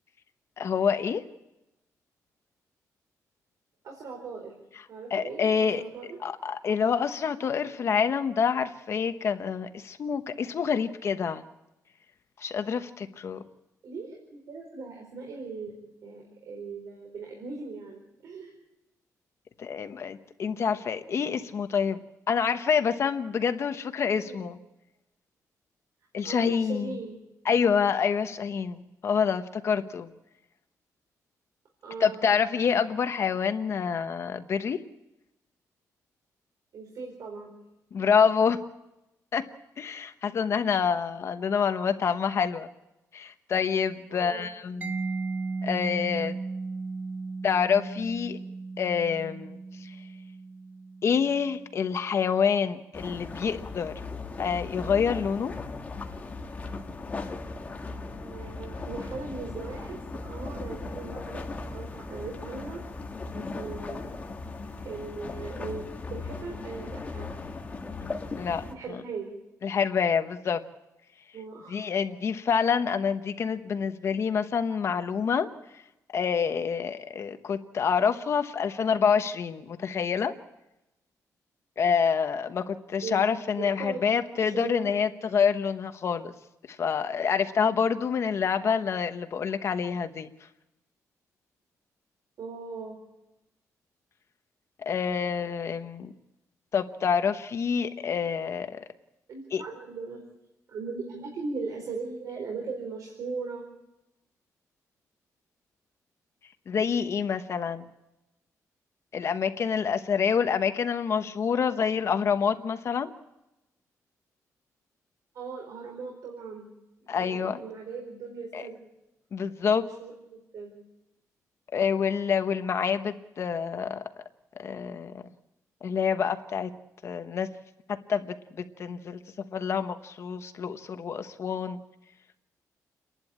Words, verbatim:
هو إيه؟ أسرع طائر، تعرفي آآ إيه هو أسرع طائر؟ آآ اللي هو أسرع طائر في العالم ده عارفاه كان اسمه ك اسمه غريب كده، مش قادرة أفتكره. ليه اسم كده شبه أسماء ال آآ البني آدمين يعني. ت م أنتِ عارفاه، إيه اسمه طيب؟ أنا عارفاه بس أنا بجد مش فاكرة اسمه. آه الشاهين. الشاهين. أيوه، أيوه الشاهين، هو ده افتكرته. طب آه تعرفي إيه أكبر حيوان برّي؟ الفيل طبعًا. برافو. حاسة إن إحنا عندنا معلومات عامة حلوة. طيب آه. آمم آآ تعرفي آمم إيه الحيوان اللي بيقدر آآ يغيّر لونه؟ يقال إن الزرافة السلحفاة بتقدر تغيّر لونها، ال ال السلحفاة آآ لأ، الحرباية. الحرباية بالضبط. آه. دي دي فعلًا أنا دي كانت بالنسبة لي مثلًا معلومة آآ كنت أعرفها في ألفين وأربعة وعشرين متخيّلة؟ آآ ما كنتش إمم، أعرف إن الحرباية بتقدر إن هي تغيّر لونها خالص، فعرفتها برضه من اللعبة ال اللي باقول لِك عليها دي. آه. آمم طب تعرفي آآ أنتِ إ تعرفي عن الأماكن الأثرية، الأماكن المشهورة؟ زي إيه مثلًا؟ الأماكن الأثرية والأماكن المشهورة زي الأهرامات مثلًا؟ آه الأهرامات طبعًا، دي أيوه، من عجائب الدنيا أ السبع، بالضبط. مشهورة جدًا. آآ وال والمعابد آآ اللي هي بقى بتاعة ناس حتى بت بتنزل تسافر لها مخصوص الأقصر وأسوان.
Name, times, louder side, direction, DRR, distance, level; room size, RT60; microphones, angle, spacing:
voice 1, 0.6-1.2 5.1-5.8 6.2-11.4 12.4-13.4 19.6-24.6 26.1-26.9 27.4-30.1 32.0-34.8 37.9-38.6 39.3-39.4 39.8-42.7 43.1-44.9 45.6-46.4 47.4-48.4 48.8-50.0 51.0-53.9 54.4-55.6 68.0-68.1 68.4-68.6 68.9-69.0 69.6-70.6 71.7-75.5 76.1-80.3 81.8-86.3 86.7-90.3 94.8-96.1 96.7-98.8 99.5-99.6 106.7-107.9 109.1-113.1 117.1-117.6 118.5-118.6 119.3-119.8 121.7-124.0 124.6-125.2 125.8-126.7 127.0-127.5 127.9-129.2 129.5-131.8, left 6 dB, 50° left, 9 dB, 1.1 m, -27 dB
voice 2, 3.8-4.5 4.9-6.2 13.8-15.7 16.0-18.5 24.2-24.5 26.2-27.2 31.8-32.3 36.7-37.5 38.0-38.1 44.1-44.5 58.1-61.4 61.7-62.8 63.3-64.2 64.8-67.3 68.7-69.3 71.3-71.8 83.0-83.3 83.6-84.0 84.4-84.9 92.4-93.0 98.2-98.3 99.3-100.2 100.7-103.6 115.3-116.7 117.2-118.8 119.7-120.8, right 4 dB, 65° right, 0 dB, 4.7 m, -39 dB
Mallet percussion, 44.8-52.3, right 3 dB, 25° right, 1.2 m, -36 dB
sound 1, 52.9-68.8, left 3 dB, 25° left, 1.7 m, -38 dB
29.5 x 11.5 x 8.6 m, 0.93 s
wide cardioid pair, 155°, 6 cm